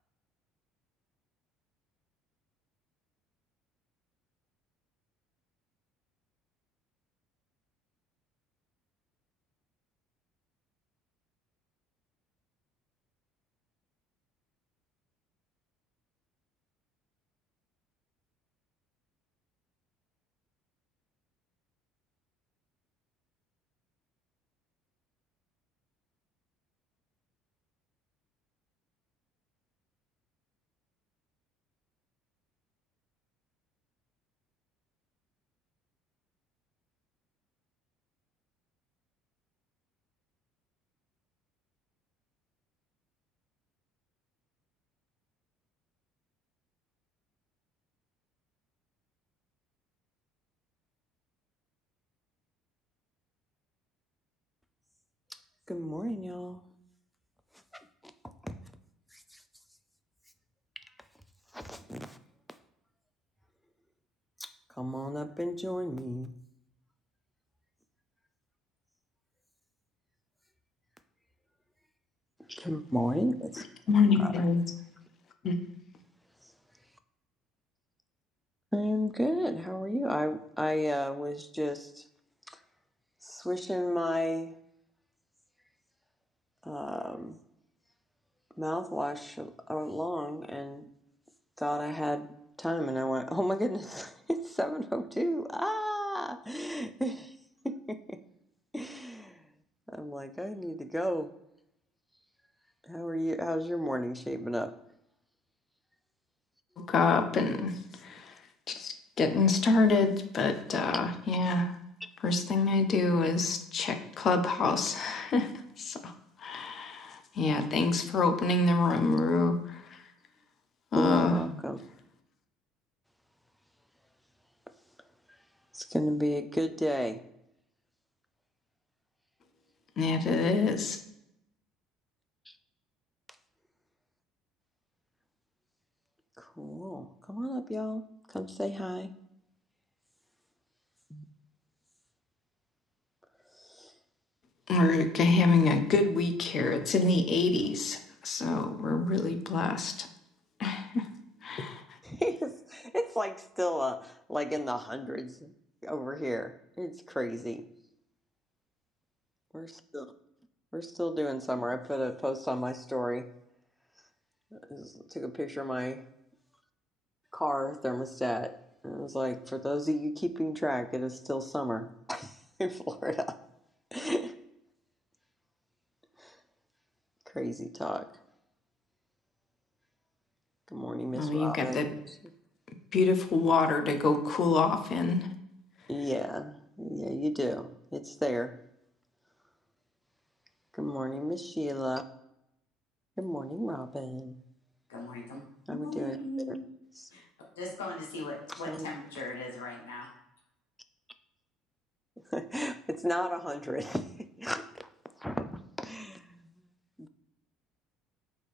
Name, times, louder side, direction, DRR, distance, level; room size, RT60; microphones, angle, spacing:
voice 1, 55.7-56.6 57.7-57.8 58.4-58.6 59.1-59.4 61.5-62.2 64.4-64.5 64.8-66.3 72.5-73.6 74.2-74.4 78.7-82.0 82.5-82.6 83.2-84.6 86.6-87.4 88.6-90.9 91.6-92.3 92.6-97.3 97.6-98.2 98.7-99.4 99.9-101.4 102.8-104.8 121.0-121.8 125.7-127.3 132.5-132.6 136.4-138.0 138.3-139.1 141.1-141.2 143.6-143.9 152.0-155.5 155.8-157.7 159.5-160.1 160.7-163.3 164.5-166.1 167.3-168.6 168.8-173.4 173.9-174.4 176.2-176.4 177.3-178.1 180.7-181.8 182.0-182.1 185.9-188.6 190.7-192.0 193.2-194.4 195.7-196.2 196.5-196.6 197.0-197.1 198.7-198.9 202.3-204.9 205.2-206.5 207.0-207.1, equal, 5° left, 9 dB, 0.5 m, -33 dB
voice 2, 73.9-74.7 75.4-75.6 106.8-108.4 108.7-111.8 112.2-116.1 116.4-120.0 120.9-121.4 130.0-131.0 144.7-150.1 150.6-151.1 151.4-152.0 181.1-181.9 182.9-185.3, left 3 dB, 45° left, 7 dB, 0.6 m, -27 dB
voice 3, 194.9-195.4 195.7-196.6 197.1-197.3 197.6-200.1, left 2 dB, 80° left, -1 dB, 1.1 m, -39 dB
4.3 x 3.0 x 3.4 m, 0.81 s
hypercardioid pair, 65°, 0 cm